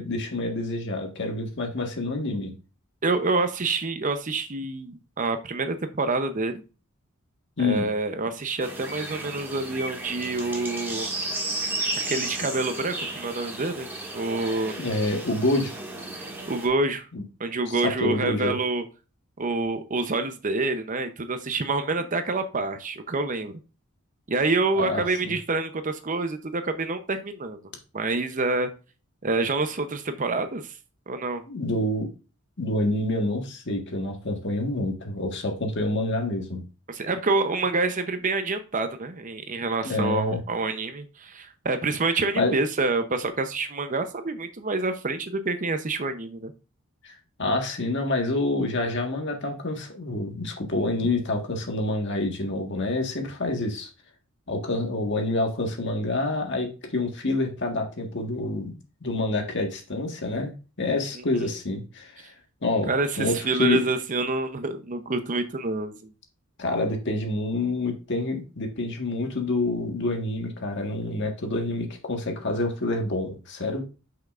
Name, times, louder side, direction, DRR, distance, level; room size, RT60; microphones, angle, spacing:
voice 1, 0.0-2.5 7.6-7.9 14.8-15.7 17.1-17.2 17.7-18.6 24.7-25.3 31.5-32.1 32.6-36.6 39.8-40.4 42.4-42.5 47.0-53.9 54.5-60.5 60.8-62.3 62.6-62.9 63.2-63.8 66.6-73.8, left 2 dB, 55° left, 3 dB, 1.6 m, -27 dB
voice 2, 3.0-6.6 7.6-11.1 12.1-13.9 14.1-14.8 16.5-17.1 17.4-18.8 19.4-23.5 24.3-27.6 27.9-28.7 29.2-30.7 31.1-31.4 36.9-46.5 62.9-66.1, right 3 dB, 40° right, 9 dB, 0.7 m, -27 dB
sound 1, 8.6-16.7, right 2 dB, 10° right, 1.8 m, -33 dB
8.7 x 5.8 x 2.5 m, 0.32 s
head